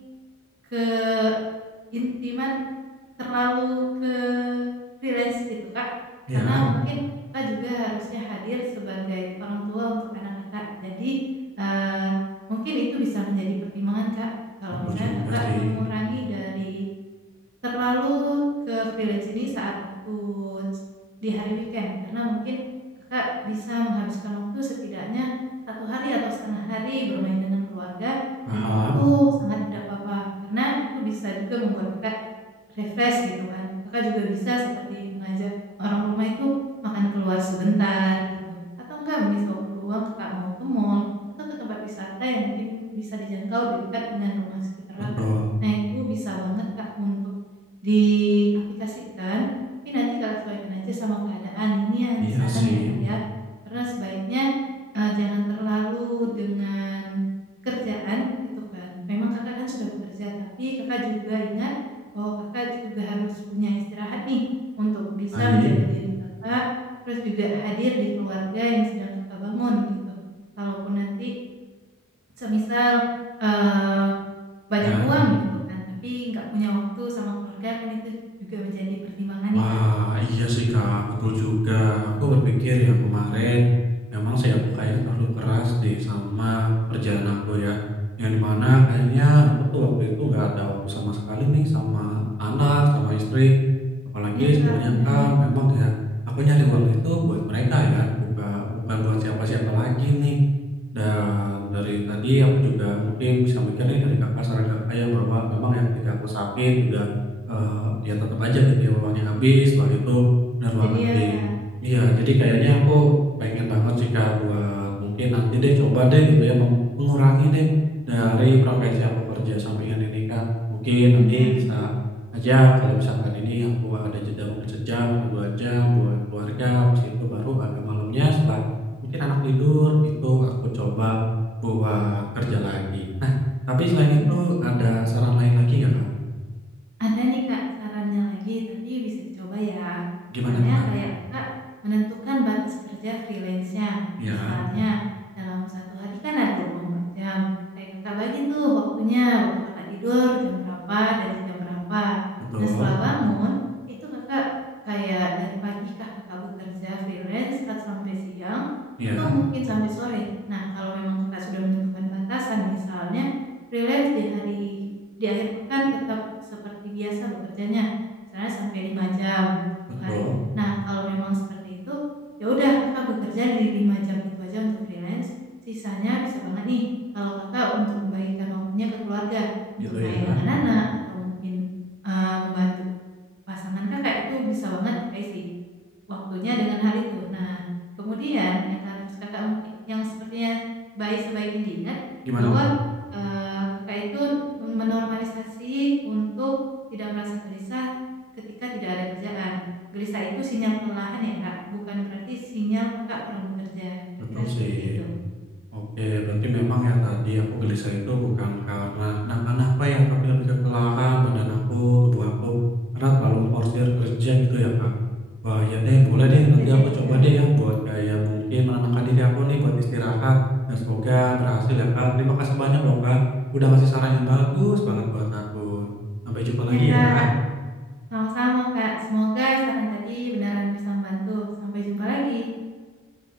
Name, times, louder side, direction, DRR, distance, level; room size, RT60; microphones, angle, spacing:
voice 1, 0.7-1.3 1.9-2.6 3.2-4.7 5.0-5.8 6.3-7.0 7.3-11.1 11.6-12.1 12.5-14.3 14.6-16.8 17.6-20.7 21.2-22.6 23.1-25.3 25.8-28.2 28.5-32.1 32.8-35.5 35.8-36.5 36.8-38.6 38.9-41.0 41.6-44.6 44.9-45.1 45.6-46.7 47.0-47.2 47.8-48.5 48.8-49.5 49.8-53.2 53.6-54.5 54.9-57.2 57.6-58.3 58.7-61.7 62.1-64.4 64.8-66.1 66.4-66.6 67.1-70.0 70.6-71.3 72.4-73.0 73.4-74.1 74.7-75.4 75.7-78.1 78.5-79.8 94.3-95.3 110.8-111.5 121.1-121.6 134.2-134.4 137.0-140.0 140.5-141.5 141.8-142.6 142.8-145.0 145.3-147.4 147.7-149.5 149.7-152.2 152.6-153.5 154.0-154.4 154.9-158.6 159.2-163.3 163.7-164.9 165.2-166.2 166.8-167.9 168.3-169.6 169.9-170.2 170.5-172.0 172.4-175.3 175.7-176.8 177.1-179.5 179.8-181.6 182.0-182.7 183.5-185.4 186.1-187.6 188.0-189.0 189.3-189.6 189.9-190.6 190.9-192.0 192.4-192.7 193.1-196.5 196.9-197.9 198.6-199.6 199.9-204.0 204.3-204.5 204.8-205.1 216.7-217.2 226.7-227.2 228.1-232.5, right 1 dB, 55° right, -3 dB, 1.7 m, -26 dB
voice 2, 6.3-6.6 14.8-15.7 28.5-29.0 45.2-45.5 52.2-52.9 65.3-65.7 74.8-75.1 79.5-83.7 84.1-87.8 88.2-93.6 94.1-95.9 96.3-98.1 98.4-100.4 100.9-107.1 107.5-110.3 110.6-111.4 111.8-113.1 113.4-117.7 118.1-121.9 122.3-128.6 129.1-131.2 131.6-133.3 133.7-136.1 140.3-140.9 144.2-144.6 152.5-152.9 159.0-159.3 170.1-170.3 179.8-180.4 192.3-192.5 204.3-205.0 205.7-212.6 212.9-214.9 215.4-220.4 220.7-223.2 223.5-225.9 226.3-227.3, equal, 70° right, -1 dB, 1.8 m, -21 dB
12.5 x 4.8 x 4.2 m, 1.4 s
head